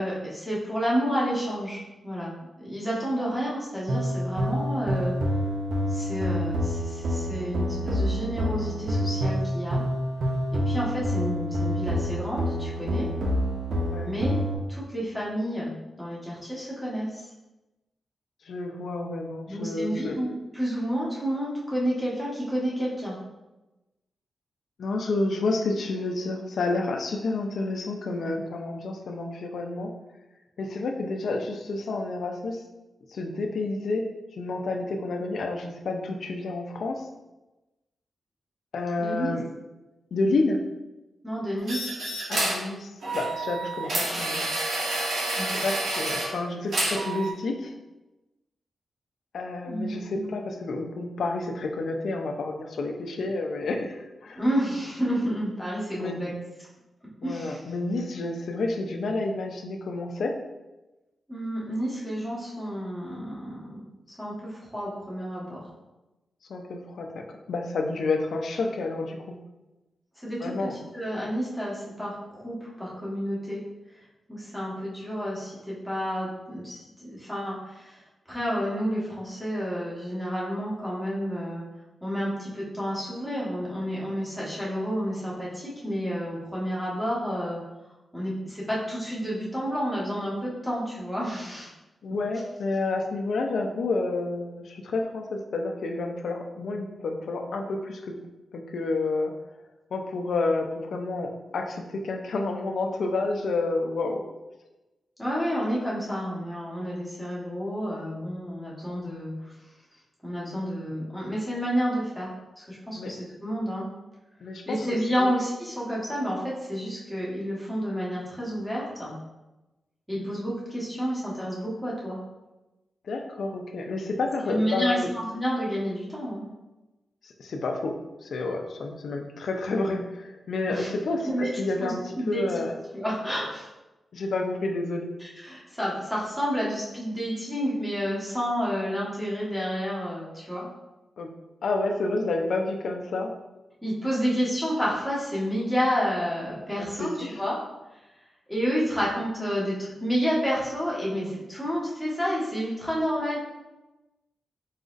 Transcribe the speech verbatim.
Heu, c'est pour l'amour à l'échange, voilà. Ils attendent rien, c'est-à-dire c'est vraiment, heu, c'est, heu, c'est c'est c'est une espèce de générosité sociale qu'il y a et puis en fait, c'est une c'est une ville assez grande, tu connais, mais toutes les familles dans les quartiers se connaissent. Je vois, ouais, non, Donc c'est je une ville je où plus ou moins tout le monde connaît quelqu'un qui connaît quelqu'un. non, je je vois ce que tu veux dire. Ça a l'air, ah, super intéressant comme, heu, comme ambiance, comme environnement. Mais c'est vrai que déjà, juste ça en Erasmus, se dépayser d'une mentalité qu'on a connue. Alors je sais pas d'où tu viens en France? De Hem, Nice? de Lille? Non, de Nice. Ah, de Nice. Bah, j'avoue, je connais pas trop Nice. Mais c'est vrai que enfin, je sais que c'est très touristique, heu, mais je sais Mmh. pas parce que bon bon, Paris, c'est très connoté, hein, on va pas revenir sur les clichés, heu, mais Paris, c'est mais N complexe. voilà. Mais Nice, je c'est vrai que j'ai du mal à imaginer comment c'est. Mmh, Nice, les gens sont sont un peu froids au premier abord. Ils sont un peu froids, d'accord. Bah, ça a dû être un choc alors du coup. C'est des toutes Vraiment. petites, heu, à Nice, tu as c'est par groupe ou par communauté, donc c'est un peu dur, heu, si tu es pas mmh, si tu es enfin, après, heu, nous les Français, heu, généralement quand même, heu, on met un petit peu de temps à s'ouvrir. On on est on est sa chaleureux, on est sympathique, mais heu, au premier abord, heu, on est c'est pas tout de suite de but en blanc, on a besoin d'un peu de temps, tu vois? Ouais, mais heu, à ce niveau-là, j'avoue, heu, je suis très française, c'est-à-dire qu'il va me falloir moi, il va me falloir un peu plus que que, heu, moi pour, heu, pour vraiment accepter quelqu'un dans mon entourage, heu, waouh. Ouais, ouais, on est comme ça, on est on a des cérébraux, heu, bon, on a besoin de on a besoin de on mais c'est une manière de faire, parce que je pense que Mais c'est tout le monde, hein. mais je Les pense Sévillans aussi aussi sont comme ça, mais en fait, c'est juste qu'ils le font de manière très ouverte et ils posent beaucoup de questions, ils s'intéressent beaucoup à toi. d'accord, OK, mais c'est pas par C'est une manière par, heu, extraordinaire de gagner du temps, hein. c'est c'est pas faux, c'est ouais, ça c'est même très, très vrai. Mais heu, c'est pas aussi On parce qu'il y avait expose un petit speed peu, dating, heu tu vois? j'ai pas compris, désolée. Ça ça ressemble à du speed dating, mais heu, sans, heu, l'intérêt derrière, heu, tu vois? O ah ouais, c'est vrai, je l'avais pas vu comme ça. Ils te posent des questions, parfois c'est méga, heu, perso, tu Intrusif. vois? Et eux, ils te racontent, heu, des trucs méga perso et mais c'est tout le monde fait ça et c'est ultra normal.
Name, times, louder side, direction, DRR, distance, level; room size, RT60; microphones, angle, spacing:
voice 1, 0.0-5.2 5.9-9.8 10.5-13.1 14.0-14.4 14.7-17.3 19.5-20.3 20.5-23.2 39.0-39.3 41.2-41.9 45.3-45.7 49.6-50.3 54.3-56.3 57.2-57.6 61.3-65.7 70.2-73.6 73.9-81.6 82.0-87.6 88.1-91.7 105.2-109.5 110.2-113.9 114.7-119.1 120.1-122.2 124.5-126.4 130.7-130.9 131.3-131.5 131.8-132.5 132.9-133.7 135.2-140.7 143.8-147.5 148.5-153.4, equal, 5° right, -7 dB, 1.1 m, -30 dB
sound 1, 3.9-14.5, equal, 55° right, 0.6 m, -27 dB
voice 2, 18.5-20.2 24.8-29.9 30.6-32.6 33.1-37.1 38.7-39.5 40.1-40.6 42.3-44.6 45.6-47.7 49.3-54.4 56.0-56.3 57.2-60.4 66.5-69.4 70.4-70.7 92.0-98.2 98.5-99.3 99.9-104.3 112.9-113.1 114.4-115.3 120.1-120.3 123.0-125.1 127.2-128.0 128.2-132.0 132.3-132.7 134.1-135.1 141.2-141.3 141.6-143.3 146.8-147.4, left 2 dB, 70° left, 3 dB, 0.4 m, -29 dB
sound 2, 41.7-42.6 43.0-46.3 46.7-47.3, right 1 dB, 80° right, 1.3 m, -29 dB
4.0 x 3.8 x 2.5 m, 1.0 s
wide cardioid pair, 165°, 0 cm